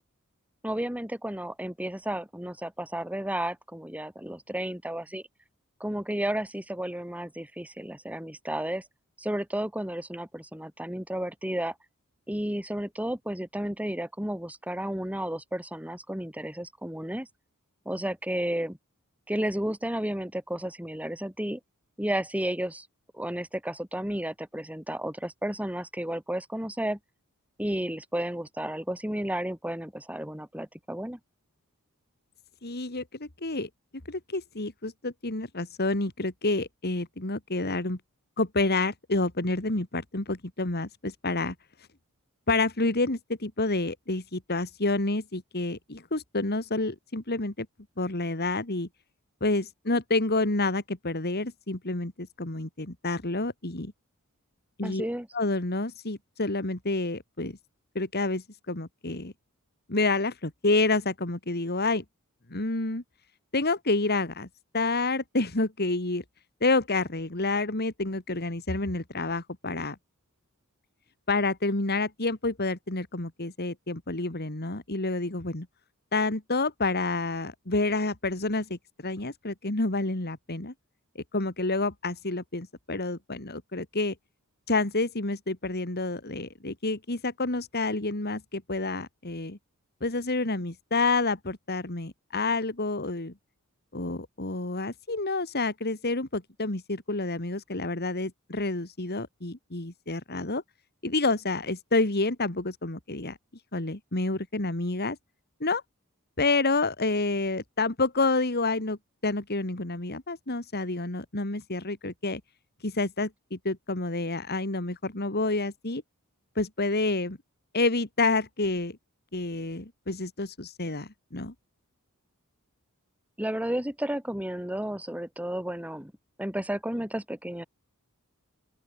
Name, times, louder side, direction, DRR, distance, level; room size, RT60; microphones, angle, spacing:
voice 1, 0.6-5.2 5.8-8.9 9.2-11.7 12.3-17.3 17.9-18.8 19.3-21.6 22.0-22.9 23.1-27.0 27.6-31.2 54.8-55.3 123.4-126.1 126.4-127.7, right 1 dB, 5° right, 3.8 m, -32 dB
voice 2, 32.6-33.7 34.1-38.0 38.4-41.5 42.5-47.7 48.0-48.9 49.4-53.9 54.8-55.0 55.3-57.6 57.9-59.3 59.9-62.0 62.5-63.0 63.5-64.5 64.7-66.2 66.6-70.0 71.3-75.7 76.1-80.7 81.3-84.1 84.7-89.6 90.0-93.3 93.9-100.6 101.0-103.4 103.7-105.2 105.6-105.8 106.4-112.4 112.8-116.0 116.6-117.4 117.7-119.0 119.3-121.5, left 3 dB, 45° left, 2.6 m, -29 dB
open air
head